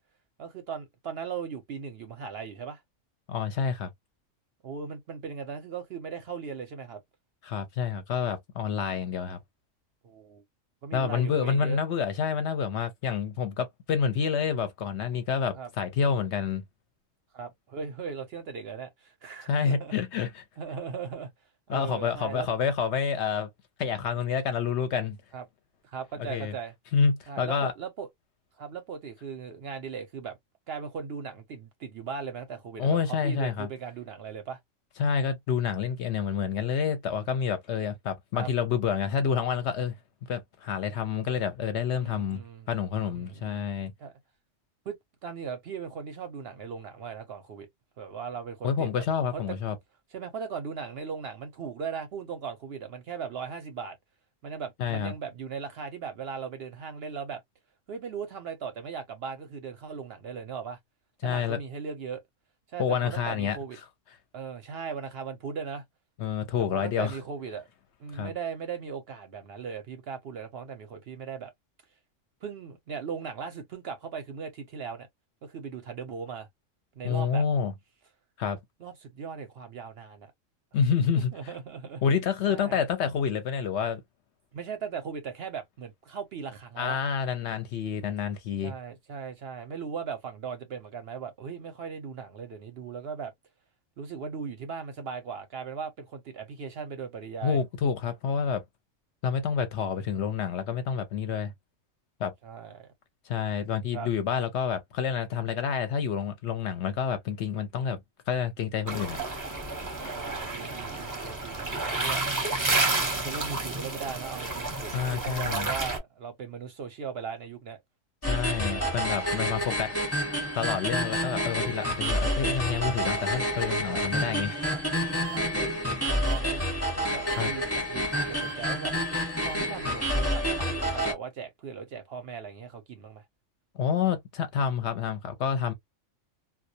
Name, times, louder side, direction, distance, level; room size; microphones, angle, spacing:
voice 1, 0.4-2.8 4.6-7.0 10.0-10.4 10.8-11.8 15.5-15.7 17.3-19.9 20.6-21.3 21.7-22.5 25.3-25.4 25.8-26.7 27.3-28.1 28.6-30.4 30.7-34.6 38.3-38.5 42.0-42.7 43.1-44.1 44.9-45.0 45.2-47.7 48.0-49.1 49.3-49.6 50.1-54.0 54.4-57.4 57.9-60.8 61.2-62.2 62.7-63.8 64.3-65.8 66.7-67.7 68.0-71.5 72.4-75.1 75.4-76.5 77.0-77.4 78.8-80.3 81.2-82.0 82.4-82.8 84.5-87.0 88.6-93.3 94.0-97.6 102.4-102.9 103.9-104.1 110.1-112.2 113.1-117.8 118.6-119.0 122.7-122.8 123.9-124.0 124.7-124.8 125.3-128.9 129.4-133.2, right 6 dB, 60° right, 0.7 m, -38 dB
voice 2, 3.3-3.9 7.4-9.4 10.9-16.6 19.5-20.4 21.7-23.5 23.8-25.2 26.2-26.5 26.9-27.7 32.8-33.7 35.0-40.0 40.3-43.9 48.6-49.8 54.8-55.1 61.2-61.6 62.8-63.6 66.2-67.2 68.1-68.3 77.0-77.7 78.4-78.6 80.7-81.5 82.0-84.0 86.8-88.7 97.4-98.6 99.2-101.5 102.2-102.3 103.3-108.0 108.3-109.2 114.9-115.7 118.2-119.9 120.5-124.6 127.4-127.5 133.7-135.7, left 7 dB, 65° left, 0.8 m, -28 dB
sound 1, 108.9-116.0, right 2 dB, 20° right, 0.6 m, -30 dB
sound 2, 118.2-131.1, equal, 15° left, 0.8 m, -29 dB
sound 3, 125.2-125.4 126.3-126.4 127.3-127.4 128.4-128.5 129.4-129.6 130.4-130.5, right 9 dB, 90° right, 1.0 m, -40 dB
2.3 x 2.1 x 2.6 m
omnidirectional pair, 1.4 m